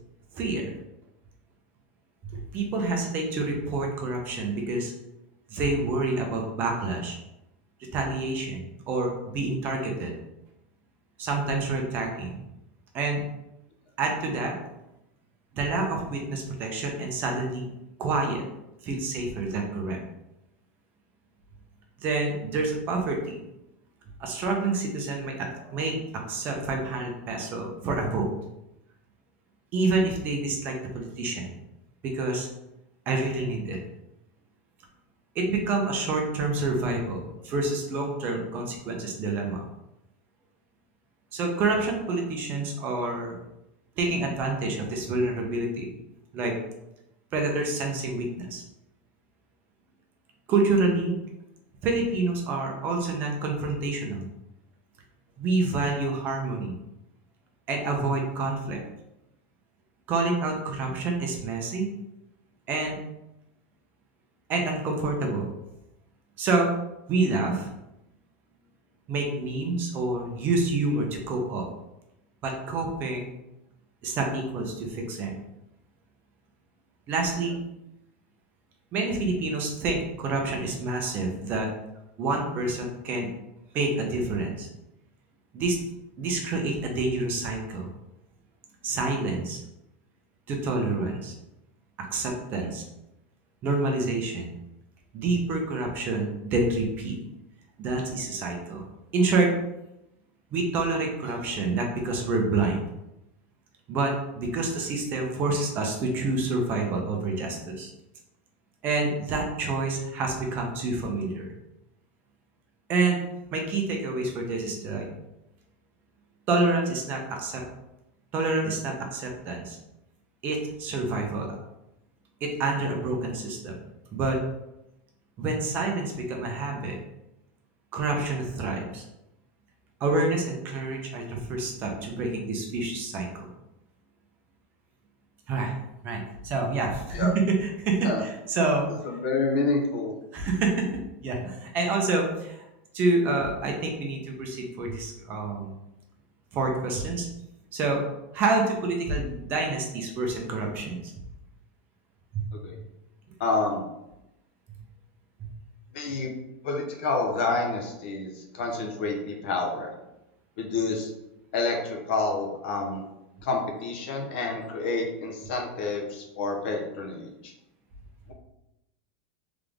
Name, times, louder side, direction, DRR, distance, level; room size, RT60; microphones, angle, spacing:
voice 1, 0.3-0.7 2.3-4.9 5.5-7.2 7.9-10.1 11.2-12.4 12.9-13.2 14.0-14.5 15.5-17.7 18.0-18.4 18.8-20.0 22.0-23.4 24.2-26.0 26.3-28.3 29.7-31.6 32.0-32.5 33.1-33.8 35.3-39.6 41.3-43.4 44.0-45.9 46.3-46.5 47.3-48.6 50.5-51.1 51.8-54.3 55.4-56.8 57.7-58.8 60.1-61.9 62.7-63.0 64.5-65.5 66.4-66.7 67.1-67.7 69.1-71.6 72.4-73.3 74.0-75.4 77.1-77.6 78.9-81.7 82.2-83.3 83.7-84.7 85.5-85.8 86.2-87.9 88.8-89.6 90.5-91.3 92.1-92.8 93.6-94.5 95.1-97.2 97.8-98.9 99.1-99.5 100.5-102.8 103.9-107.9 108.8-111.5 112.9-113.2 113.5-115.0 116.5-117.6 118.3-119.8 120.4-121.6 122.4-123.8 124.1-124.4 125.4-127.0 127.9-129.0 130.0-133.5 135.5-135.8 136.0-138.9 140.3-142.7 142.9-145.7 146.5-147.3 147.7-148.1 148.3-151.2 152.3-152.5 155.4-155.5, right 3 dB, 30° right, 1 dB, 0.9 m, -28 dB
voice 2, 139.0-140.1 152.6-152.8 153.4-153.8 155.9-156.3 156.6-159.9 160.6-161.1 161.5-163.1 163.4-167.5, left 3 dB, 70° left, 1 dB, 1.0 m, -28 dB
3.7 x 3.6 x 3.5 m, 0.89 s
supercardioid pair, 160°, 6 cm